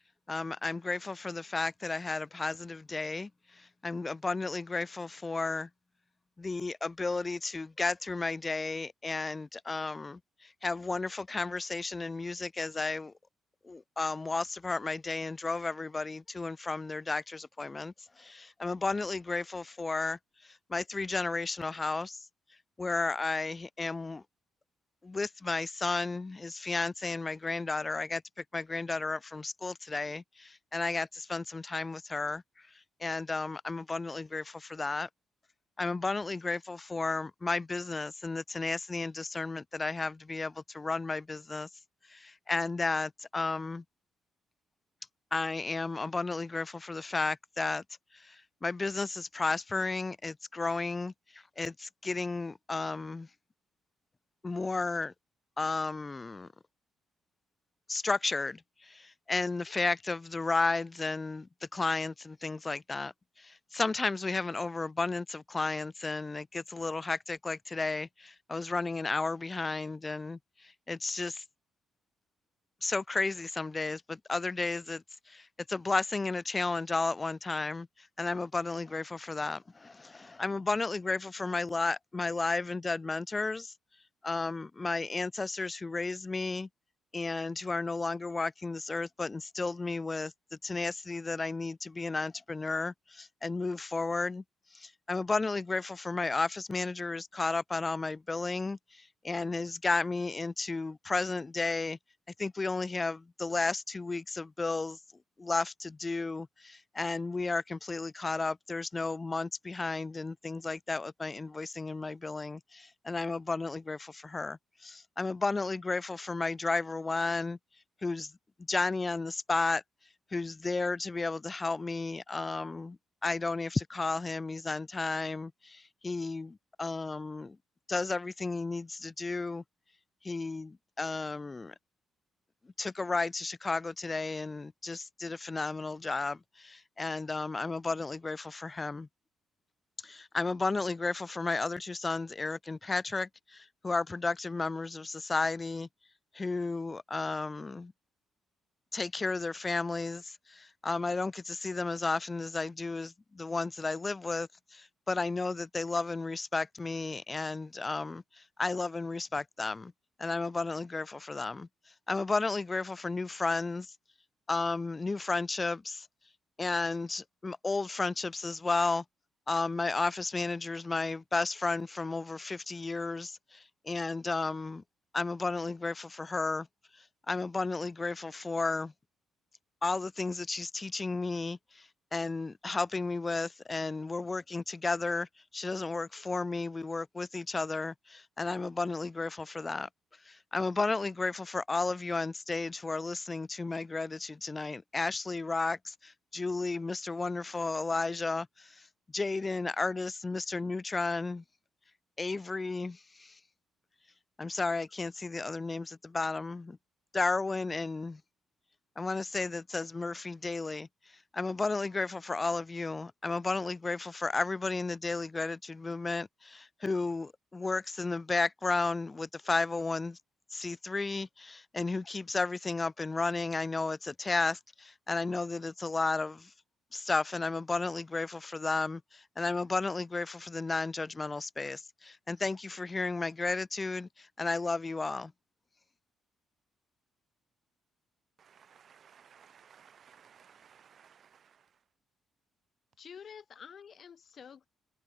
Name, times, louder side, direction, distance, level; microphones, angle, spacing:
voice 1, 0.3-5.7 6.4-13.1 13.6-22.2 22.8-24.2 25.0-28.2 28.5-32.7 33.0-35.1 35.8-41.7 42.1-43.8 45.3-47.8 48.1-53.3 54.4-55.1 55.6-56.5 57.9-71.4 72.8-83.7 84.2-86.7 87.1-90.3 90.6-94.4 94.7-102.0 102.4-105.0 105.4-117.6 118.0-118.3 118.7-119.8 120.3-127.6 127.9-129.6 130.2-131.7 132.8-139.1 140.0-145.9 146.3-147.9 148.9-159.9 160.2-161.7 162.1-163.9 164.5-166.1 166.6-169.0 169.5-174.8 175.1-176.7 176.9-178.9 179.8-189.9 190.3-198.9 199.1-201.4 202.2-203.4 204.4-206.8 207.1-208.2 209.0-210.9 211.3-220.2 220.5-226.5 226.9-235.3, left 3 dB, 25° left, 0.4 m, -33 dB
voice 2, 238.4-241.8, right 7 dB, 50° right, 2.8 m, -59 dB
voice 3, 243.0-244.7, left 7 dB, 50° left, 2.0 m, -49 dB
cardioid pair, 90°, 0 cm